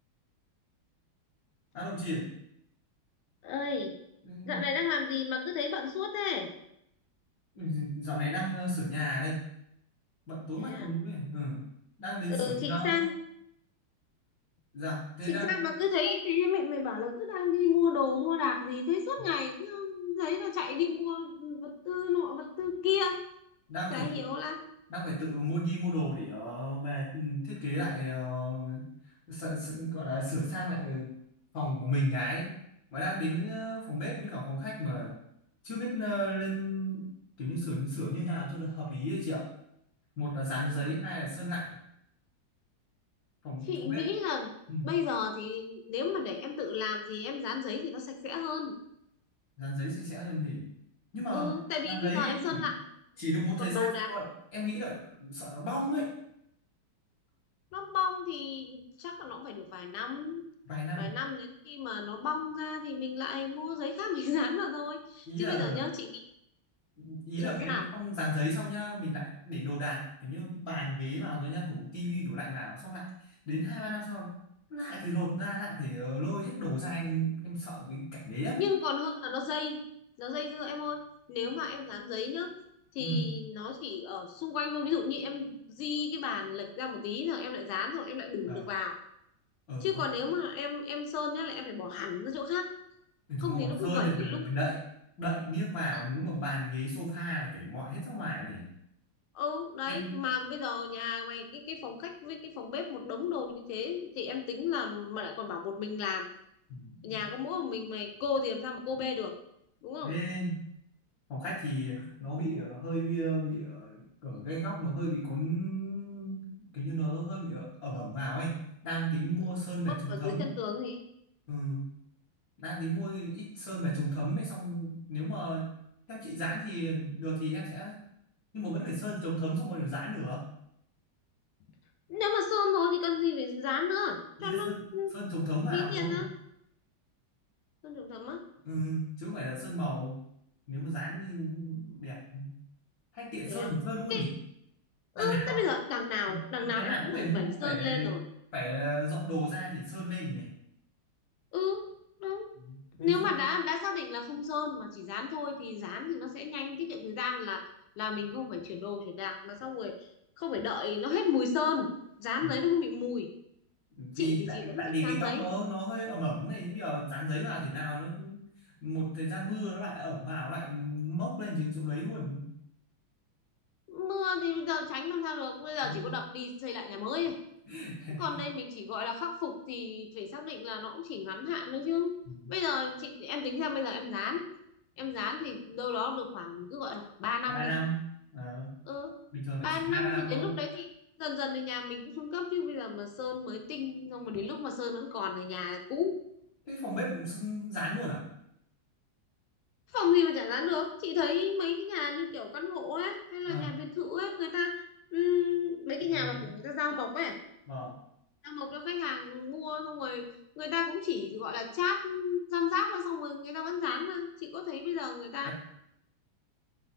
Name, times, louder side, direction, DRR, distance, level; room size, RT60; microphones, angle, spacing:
voice 1, 1.7-2.3 4.2-4.6 7.5-9.4 10.3-11.6 12.0-13.0 14.7-15.7 23.7-24.2 24.9-28.9 29.3-31.1 31.5-32.5 32.9-35.1 35.6-37.1 37.4-39.5 40.2-41.8 43.4-44.0 44.7-44.9 49.6-50.6 51.1-51.5 51.8-52.6 53.2-54.2 54.5-56.1 60.7-61.1 65.3-65.8 67.0-74.3 74.7-78.7 83.0-83.3 88.5-88.7 89.7-90.0 93.3-94.8 95.2-98.6 99.9-100.1 106.7-107.2 110.0-110.6 111.3-116.4 116.7-118.6 118.8-120.5 121.5-121.9 122.6-125.7 126.1-128.0 128.5-130.5 134.4-134.8 135.1-136.3 138.6-140.2 140.7-142.5 143.1-144.3 145.1-145.6 146.3-148.2 148.5-150.5 152.6-153.4 162.4-162.5 163.9-168.4 168.8-172.5 175.8-176.1 177.7-178.4 182.3-182.4 187.5-188.0 188.3-188.8 189.3-190.5 196.7-198.2 203.5-203.7 206.1-206.5 207.7-208.0 215.4-215.5, equal, 60° left, -6 dB, 1.4 m, -34 dB
voice 2, 3.4-3.9 4.5-6.5 10.6-10.9 12.3-13.1 15.3-23.2 23.9-24.6 40.7-40.9 43.7-44.5 44.8-48.7 51.3-52.7 53.6-54.1 57.7-60.5 61.0-66.1 67.4-67.8 78.6-79.8 80.2-81.0 81.3-82.5 82.9-88.9 89.8-92.7 93.4-94.5 95.9-96.0 99.3-106.2 107.0-109.3 109.8-110.1 119.9-121.0 132.1-135.1 135.6-136.3 137.8-138.4 143.5-143.8 144.1-144.2 145.2-148.2 151.5-151.8 152.2-152.5 153.0-157.6 158.0-159.9 160.4-161.9 162.2-163.3 164.2-165.4 173.9-177.4 178.2-182.1 182.5-184.4 185.0-187.7 188.8-189.2 189.6-190.9 191.2-196.1 199.9-204.7 205.1-207.4 208.4-210.3 210.6-215.5, left 7 dB, 85° left, 4 dB, 1.4 m, -33 dB
5.0 x 2.2 x 4.1 m, 0.75 s
omnidirectional pair, 2.3 m